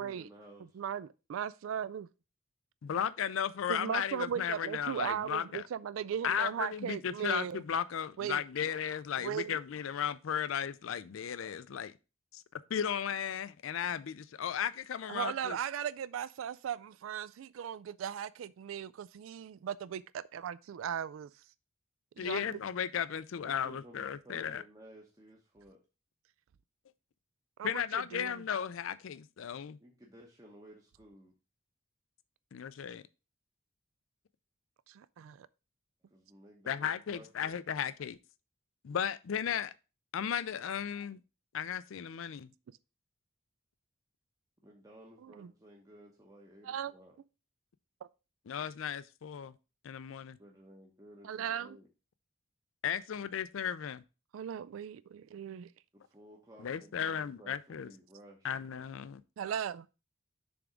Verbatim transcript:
Wait, 'cause my my son, Blanca, no, for real. cause I'm my not son even wake playing up right in now. two Like, hours. Blanca, Bitch, I'm about to get him I that hot really beat cake, the shit out you, man. Blanca, Wait, like dead ass. Like, we wait. can beat around paradise, like dead ass. Like, feet on land, and I beat the shit. Oh, I can come around Hold up, to. I gotta get my son something first. He gonna get the hot cake meal because he about to wake up in like two hours. She Y'all is gonna wake up in two That shit hours, gonna be girl. Say that. fucking nasty as fuck. I'm Peanut, with you, don't give him dude. no hot cakes, though. You get that shit on the way to school. No shade. Shut up. The hot cakes, I hate the hot cakes. But Peanut, I'm under, um, I gotta see the money. McDonald's breakfast ain't good till like eight Hello? o'clock. No, it's not. It's four in the morning. But it ain't good until Hello? eight. Ask them what they serving. Hold up, wait, wait, wait. The four o'clock They serving McDonald's breakfast. breakfast. I know. Hello?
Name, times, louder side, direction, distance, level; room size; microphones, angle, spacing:
voice 1, 0.0-0.8 22.4-22.5 23.4-25.8 29.8-31.3 36.1-37.6 44.6-47.2 50.4-51.9 55.9-58.6, right 1 dB, 15° right, 0.9 m, -55 dB
voice 2, 0.8-2.1 3.7-7.6 8.2-8.4 9.2-9.6 15.1-21.3 22.2-22.6 27.6-28.4 34.9-35.5 45.2-45.5 46.6-46.9 48.0-48.1 51.2-51.8 54.3-55.7 59.4-59.9, right 8 dB, 85° right, 0.3 m, -37 dB
voice 3, 2.8-5.6 6.2-11.9 12.3-12.4 12.7-15.6 22.2-24.6 27.6-29.8 32.5-33.0 36.7-38.2 38.8-39.7 40.1-41.2 41.5-42.5 48.5-49.5 49.8-50.4 52.8-54.0 56.6-57.9 58.4-59.2, left 8 dB, 80° left, 0.4 m, -35 dB
6.9 x 3.6 x 5.0 m
head